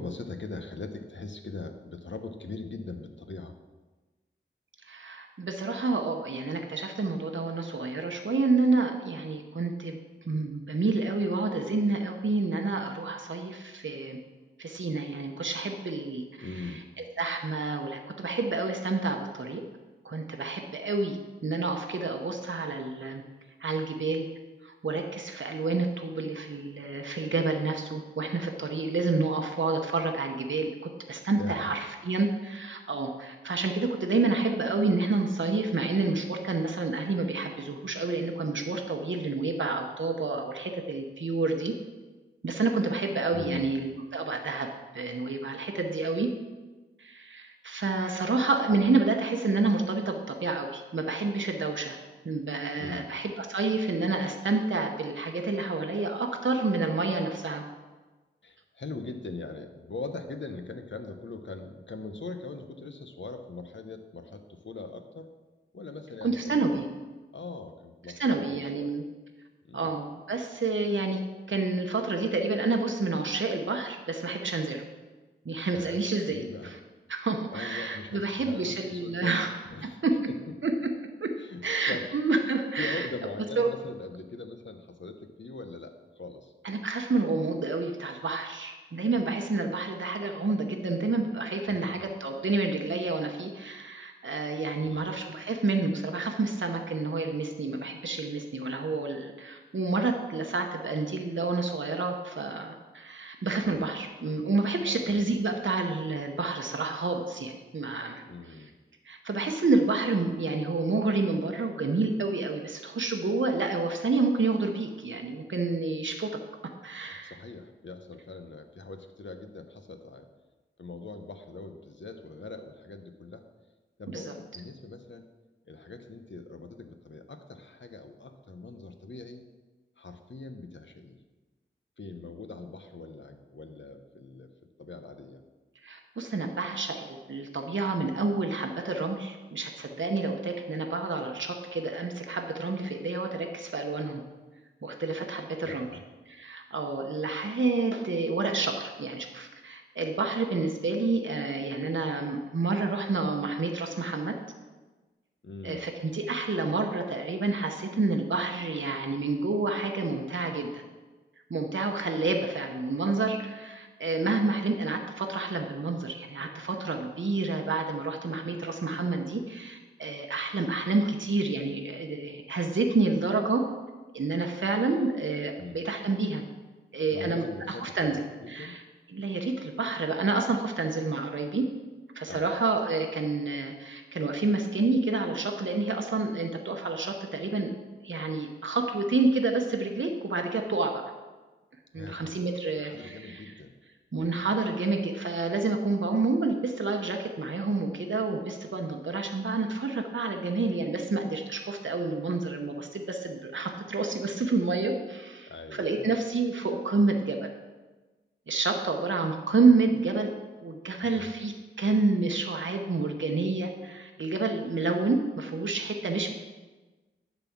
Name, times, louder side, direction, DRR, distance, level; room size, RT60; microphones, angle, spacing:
voice 1, 0.0-3.5 16.4-16.8 31.4-31.7 43.3-43.7 52.8-53.1 58.4-65.3 65.7-66.8 67.3-69.0 69.6-69.9 75.7-76.0 76.3-76.7 77.5-79.4 79.6-80.0 80.3-80.4 81.4-82.1 82.8-86.5 91.7-92.1 94.8-95.2 103.6-104.0 104.8-105.5 108.3-108.8 117.2-120.3 120.8-123.4 124.0-125.3 125.6-129.4 130.0-131.2 132.0-134.5 134.8-135.4 145.6-146.0 155.4-155.9 175.6-175.8 177.1-178.8 182.3-182.5 191.9-192.3 192.8-193.7 194.1-194.4 205.5-206.2 211.0-211.3, left 3 dB, 70° left, 7 dB, 0.9 m, -41 dB
voice 2, 4.8-10.0 10.2-14.2 14.6-16.8 17.2-19.6 20.0-23.2 23.6-24.3 24.6-41.7 42.4-44.7 44.9-46.3 47.0-52.0 52.2-57.7 66.2-66.8 68.2-69.0 69.7-71.2 71.5-74.8 75.4-76.4 77.1-79.5 79.8-80.1 80.6-80.7 81.2-81.3 81.6-83.1 83.6-83.7 86.6-108.2 109.1-116.4 116.8-117.4 124.1-124.3 135.8-144.2 144.8-145.9 146.3-154.3 155.6-160.8 161.5-173.6 174.1-176.4 176.9-178.2 178.5-178.8 179.1-181.7 182.1-187.7 188.0-191.1 191.9-193.4 194.1-207.5 208.5-210.3 210.6-216.3, right 3 dB, 75° right, 4 dB, 0.8 m, -29 dB
10.5 x 4.1 x 7.2 m, 1.2 s
wide cardioid pair, 65°, 20 cm